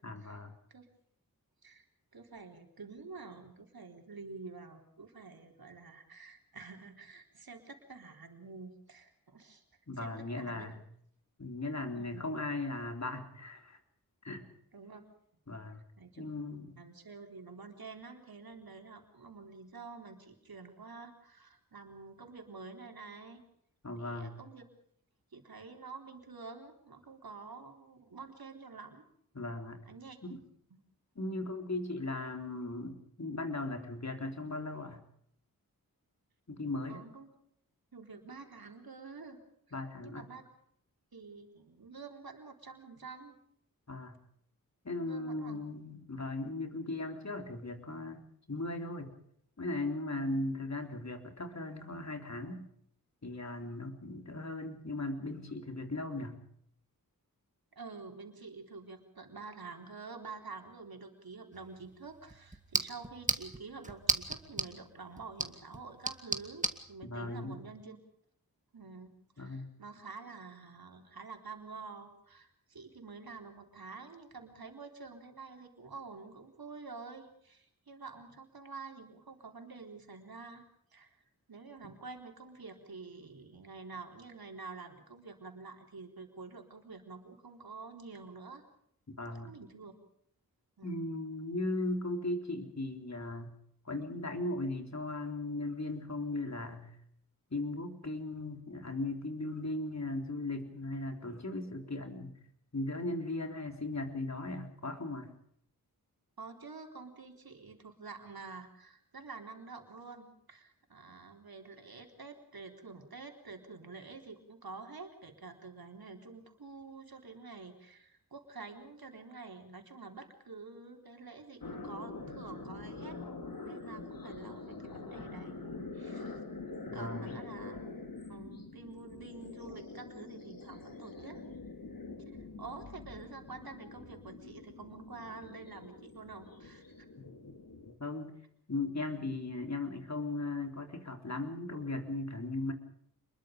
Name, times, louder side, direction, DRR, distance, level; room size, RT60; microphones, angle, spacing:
voice 1, 0.0-0.5 9.9-10.8 11.4-13.8 14.2-14.5 15.5-15.8 16.2-16.8 23.8-24.3 29.3-29.8 30.2-30.4 31.2-35.0 36.5-37.0 39.7-40.3 43.9-44.2 44.8-49.1 49.6-52.7 53.2-56.4 67.0-67.6 69.4-69.7 89.1-89.5 90.8-93.6 93.9-97.0 97.5-102.4 102.7-105.3 126.9-127.4 137.4-137.5 137.9-138.4 138.7-142.7, left 2 dB, 50° left, 6 dB, 3.8 m, -38 dB
voice 2, 2.1-9.6 10.0-10.7 12.0-12.3 14.7-15.0 16.0-16.3 16.8-23.4 24.0-24.6 25.3-29.1 29.9-30.2 30.7-30.8 31.3-31.4 36.9-37.3 37.9-39.4 40.0-40.5 41.1-43.4 45.0-45.6 57.8-68.0 68.7-81.2 81.5-88.6 89.4-89.9 90.8-91.1 106.4-123.2 123.6-125.6 125.9-126.4 126.8-127.8 128.3-131.4 132.4-137.1, right 4 dB, 85° right, 3 dB, 3.9 m, -48 dB
sound 1, 61.5-66.8, right 2 dB, 20° right, 2.2 m, -37 dB
sound 2, 121.6-137.9, left 3 dB, 70° left, 3.4 m, -45 dB
27.5 x 22.0 x 5.2 m, 0.67 s
wide cardioid pair, 55°, 35 cm